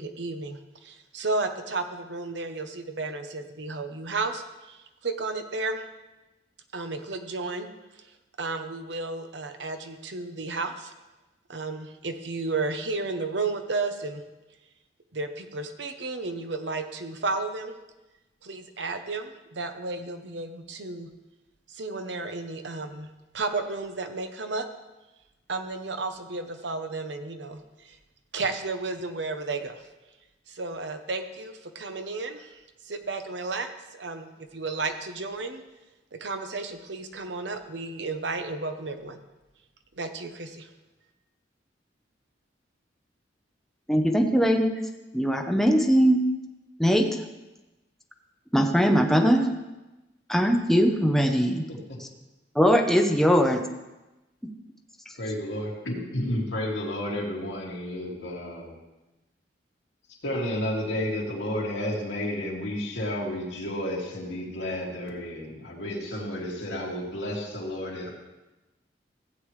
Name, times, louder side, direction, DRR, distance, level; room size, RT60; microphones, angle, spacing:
voice 1, 0.0-5.8 6.7-7.7 8.4-10.9 11.5-14.2 15.1-17.7 18.4-21.1 21.7-24.7 25.5-28.0 28.3-29.7 30.5-32.6 32.8-35.6 36.1-39.2 40.0-40.7, right 3 dB, 70° right, 7 dB, 1.0 m, -33 dB
voice 2, 43.9-44.8 45.1-46.2 46.8-47.2 48.5-49.5 50.3-51.6 52.0-52.1 52.5-53.7 54.4-54.6, equal, ahead, 3 dB, 0.7 m, -21 dB
voice 3, 55.2-58.7 60.2-68.2, left 1 dB, 90° left, -3 dB, 2.5 m, -31 dB
15.5 x 8.8 x 3.3 m, 1.0 s
head